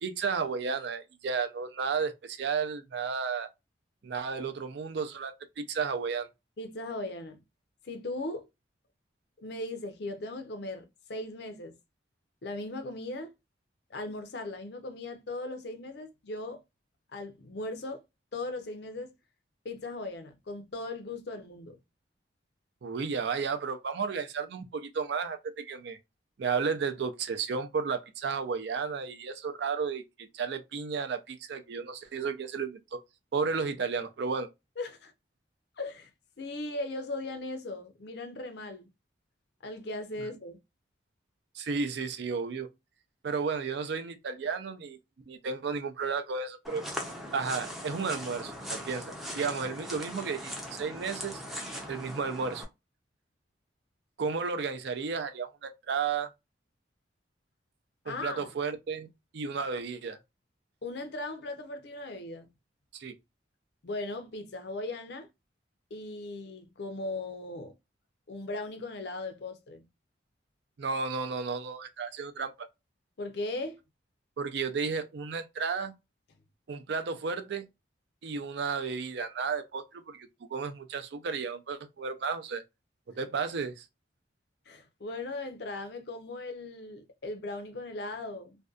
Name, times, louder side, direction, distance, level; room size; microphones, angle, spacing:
voice 1, 0.0-3.5 4.0-6.3 22.8-26.0 26.4-33.0 33.3-34.5 41.6-42.7 43.2-45.0 45.3-46.8 47.3-51.4 51.9-52.6 54.2-56.3 58.1-59.1 59.3-60.2 62.9-63.2 70.8-72.7 74.4-75.9 76.7-77.7 78.2-82.6 83.2-83.8, right 5 dB, 60° right, 0.4 m, -33 dB
voice 2, 6.6-7.4 7.8-8.5 9.4-11.8 12.4-13.3 13.9-16.6 17.1-18.0 18.3-19.1 19.6-21.8 34.8-35.1 35.8-36.1 36.4-38.9 39.6-40.6 58.1-58.5 60.8-62.5 63.8-65.3 65.9-67.7 68.3-69.9 73.2-73.8 84.7-88.6, left 2 dB, 55° left, 0.5 m, -38 dB
sound 1, 46.6-52.6, equal, ahead, 0.4 m, -40 dB
2.6 x 2.2 x 2.3 m
head